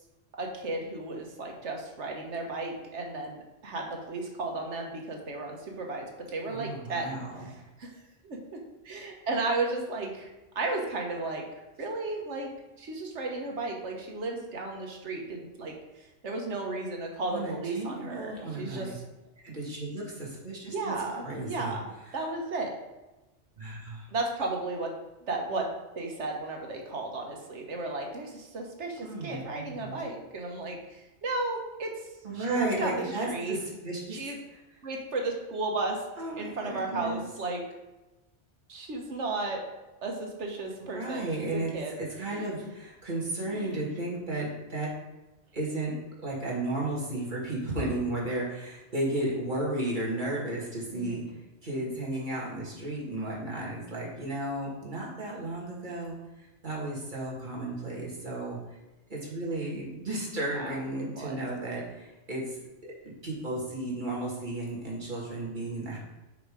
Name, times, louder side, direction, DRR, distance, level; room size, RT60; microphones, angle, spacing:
voice 1, 0.4-7.9 8.2-8.6 8.8-11.4 11.8-12.5 12.8-19.0 20.6-21.9 22.1-22.8 24.1-24.9 25.2-25.7 25.9-31.9 32.3-33.6 34.1-34.3 34.8-36.0 36.4-37.6 38.7-39.6 40.0-41.9 42.3-42.5 43.5-43.8 50.9-51.2 60.5-61.5, right 2 dB, 80° right, 1 dB, 1.5 m, -34 dB
voice 2, 6.4-7.5 17.3-18.9 19.4-20.9 21.2-21.8 23.6-24.1 29.0-30.0 32.2-34.2 36.2-37.2 40.8-41.7 42.0-44.9 45.5-46.0 46.2-51.3 51.6-58.8 59.1-66.0, right 2 dB, 45° right, -5 dB, 2.2 m, -34 dB
5.7 x 5.3 x 5.0 m, 1.1 s
omnidirectional pair, 1.2 m